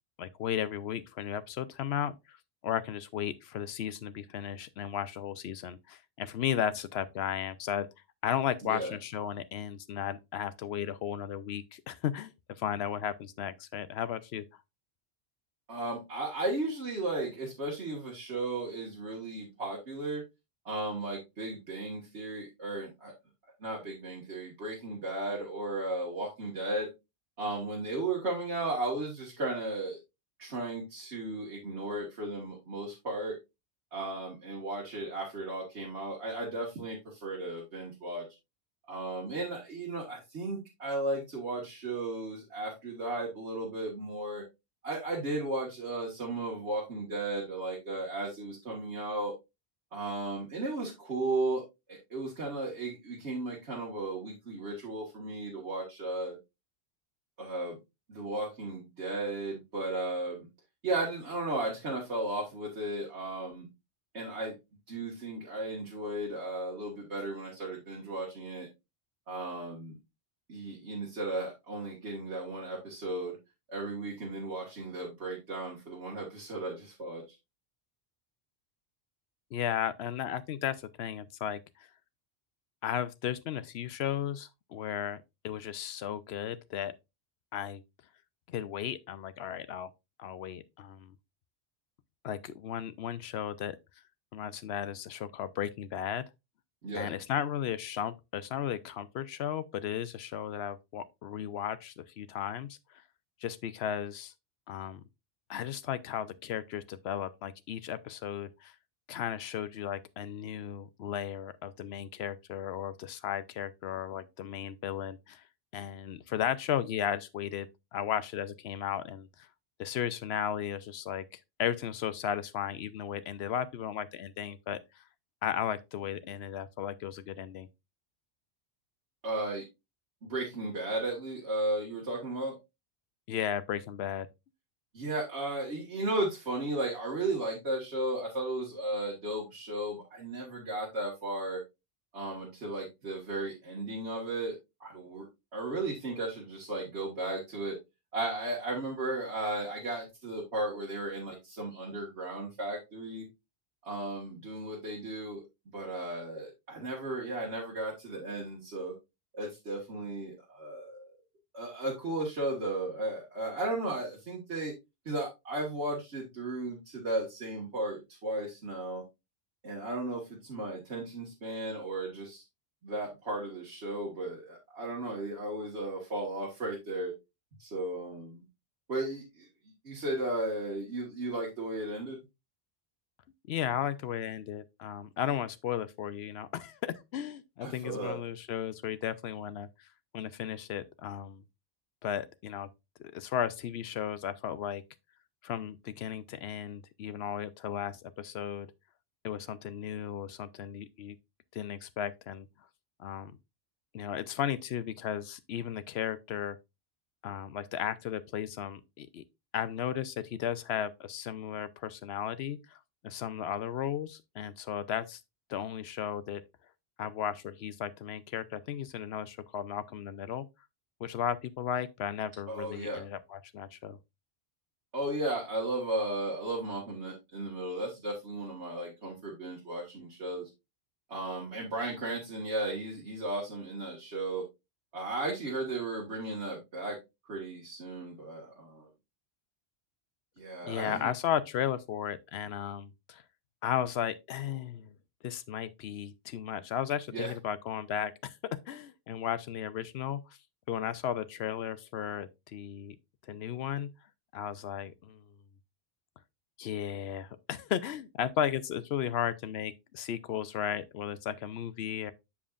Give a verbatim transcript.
like wait every week for a new episode to come out, or I can just wait for the season to be finished and then watch the whole seaseason. And for me, that's the type of guy I am. 'Cause I I don't like watching a Yeah. show and it ends and I I have to wait a whole another week to find out what happens next, right? How about you? Um, I, I usually like, especially if a show is really popular, um, like Big Bang Theory, or uh, not Big Bang Theory, Breaking Bad, or uh, Walking Dead. Um, when they were coming out, I was just kind of trying to ignore it for the m- most part, um, and watch it after it all came out. I, I definitely prefer to binge watch. Um, and uh, you know, I think I like to watch shows after the hype a little bit more. I I did watch, uh, some of Walking Dead, like, uh, as it was coming out, um, and it was cool. It it was kinda it became, like, kind of a weekly ritual for me to watch, uh uh, The Walking Dead, but, um, yeah, I didn't I don't know, I just kinda fell off with it, um, and I do think I enjoyed, uh, a little bit better when I started binge watching it, um, y instead of only getting that one episode every week and then watching the breakdown for the one episode I just watched. Yeah, and I think that's the thing. It's like I've there's been a few shows where it was just so good that I could wait. I'm like, all right, I'll I'll wait. Um, like one one show that reminds me of that is the show called Breaking Bad, and Yeah. it's not really a show. It's not really a comfort show, but it is a show that I've wa- rewatched a few times just because um, I just liked how the characters developed. Like each episode kind of showed you like a new layer of the main character or of the side character or like the main villain. And for that show, yeah, I just waited. I watched it as it came out, and the series finale was just like everything was so satisfying, even the way it ended. A lot of people don't like the ending, but I, I like the way it ended. I felt like it was a good ending. Uh, Breaking Bad, at least, uh, you were talking about? Yeah, Breaking Bad. Yeah, uh, y you know, it's funny, like, I really like that show. I thought it was a dope show, but I never got that far, um, to, like, the very ending of it. I wor I really think I should just, like, go back to it. I I I remember, uh, I got to the part where they were in, like, some underground factory, um, doing what they do, but, uh, I never yeah, I never got to the end, so that's definitely, uh, a, a cool show though. I, I I don't know. I think they because I've watched it through to that same part twice now, and I don't know if it's my attention span or just that part of the show, but I don't know. I always uh, fall off right there. So, um, but you, you said uh, you you like the way it ended. Yeah, I like the way it ended. Um, I don't want to spoil it for you, you know. I I think it's feel one of that. those shows where you definitely wanna wanna finish it. Um, but you know, th- as far as T V shows, I felt like from beginning to end, even all the way up to the last episode, it was something new or something you, you didn't expect. And um, you know, it's funny too because even the character um, like the actor that plays him, i i I've noticed that he does have a similar personality as some of the other roles, and so that's the only show that I've watched where he's like the main character. I think he's in another show called Malcolm in the Middle, which a lot of people like, but I never Oh really yeah. ended up watching that show. Oh yeah, I love uh I love Malcolm in the in the Middle. That's definitely one of my like comfort binge watching shows. Um, and Bryan Cranston, yeah, he's he's awesome in that show. I actually heard they were bringing that back pretty soon, but um, yeah, Yeah, I I saw a trailer for it, and um, I was like, "Eh, this might be too much." I was actually yeah, thinking about going back and watching the original, but when I saw the trailer for the the new one, I was like, mm, "Yeah." I feel like it's it's really hard to make sequels, right? Whether it's like a movie.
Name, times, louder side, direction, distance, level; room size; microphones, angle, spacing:
voice 1, 0.2-2.4 2.6-7.9 8.2-14.4 79.5-81.9 82.8-85.2 85.4-86.9 87.5-87.8 88.5-89.9 90.2-91.1 92.2-93.8 94.3-96.2 96.9-102.8 103.4-104.3 104.7-105.0 105.5-108.7 109.1-115.4 115.7-119.5 119.8-124.8 125.4-127.7 133.3-134.3 183.5-189.9 190.1-191.4 192.0-192.7 193.0-194.8 195.4-198.7 199.2-201.2 201.5-202.5 203.0-203.4 203.9-206.6 207.2-209.2 209.5-212.8 213.0-215.2 215.5-216.4 217.0-220.5 221.0-224.0 240.7-243.2 243.6-244.9 245.2-248.4 248.7-250.4 250.7-253.0 253.3-253.9 254.3-255.2 256.6-262.1, left 10 dB, 75° left, 0.9 m, -35 dB
voice 2, 15.7-20.2 20.7-23.1 23.6-26.9 27.4-30.0 30.4-33.4 33.9-38.3 38.9-44.4 44.8-49.3 49.9-51.6 51.9-56.4 57.4-57.8 58.1-60.5 60.8-63.7 64.1-64.6 64.9-68.7 69.3-70.0 70.5-73.4 73.7-77.2 96.8-97.1 129.2-129.6 130.2-132.6 134.9-141.6 142.1-147.8 148.1-153.3 153.8-155.4 155.7-158.9 159.3-161.2 161.5-164.7 165.1-169.0 169.6-172.4 172.8-177.1 177.6-178.4 178.9-179.5 179.8-182.2 187.6-188.2 222.5-223.1 224.9-230.5 231.1-234.4 234.9-237.0 237.2-238.9 240.4-241.1 247.1-247.3, right 2 dB, 90° right, 1.9 m, -35 dB
7.4 x 6.9 x 2.4 m
omnidirectional pair, 1.1 m